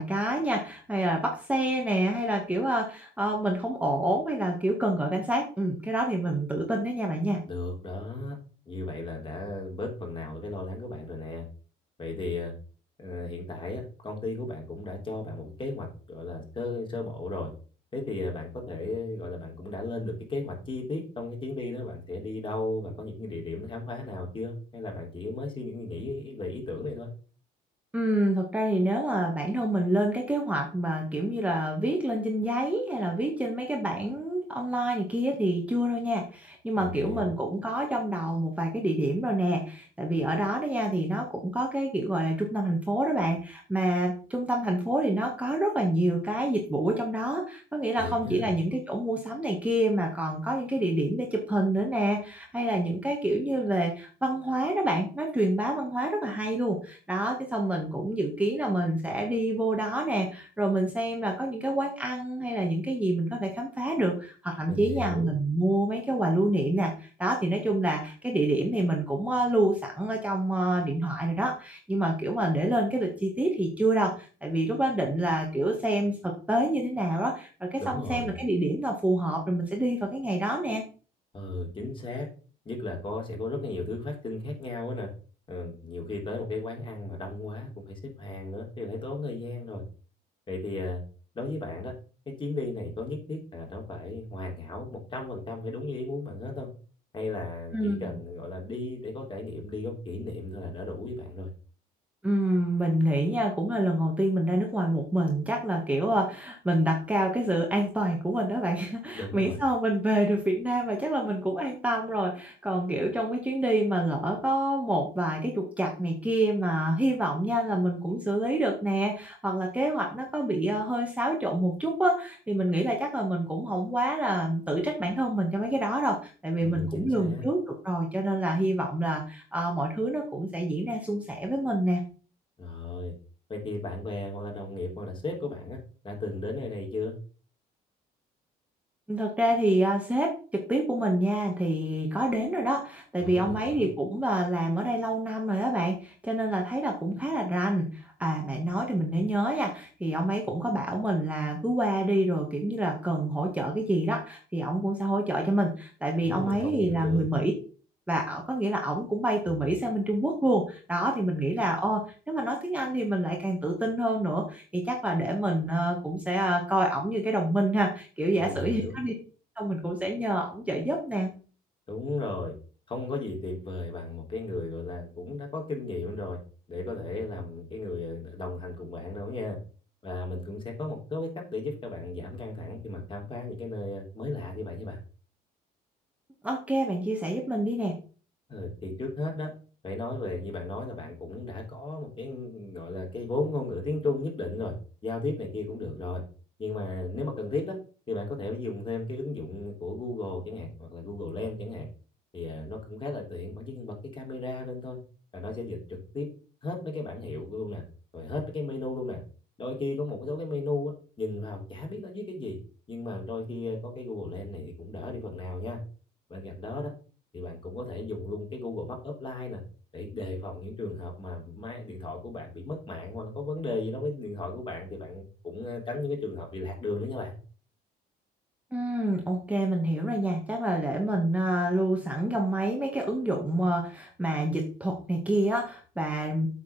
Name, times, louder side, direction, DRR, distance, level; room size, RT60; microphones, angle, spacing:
voice 1, 0.0-7.4 27.9-80.8 97.7-98.1 102.2-132.0 139.1-157.5 158.1-169.1 169.6-171.3 186.4-187.9 228.7-236.5, right 1 dB, 10° right, 1 dB, 2.1 m, -27 dB
voice 2, 7.5-8.4 8.7-11.5 12.0-12.5 13.0-17.5 17.9-27.1 36.7-37.4 48.0-48.5 64.7-65.3 77.8-78.3 81.3-82.3 82.7-85.1 85.5-89.8 90.5-91.0 91.4-91.9 92.3-96.7 97.1-101.5 109.1-109.6 126.6-127.5 132.6-133.1 133.5-137.2 143.2-143.9 156.2-157.3 168.3-169.0 171.9-172.5 172.9-176.4 176.7-179.6 180.0-185.0 188.5-189.5 189.8-194.7 195.0-196.2 196.6-197.8 198.1-201.9 202.3-205.0 205.3-206.3 206.6-207.8 208.1-209.2 209.6-212.6 212.9-215.8 216.3-216.9 217.3-219.6 219.9-227.4, left 2 dB, 30° left, 1 dB, 3.5 m, -35 dB
8.4 x 4.7 x 5.9 m, 0.38 s
cardioid pair, 110°, 17 cm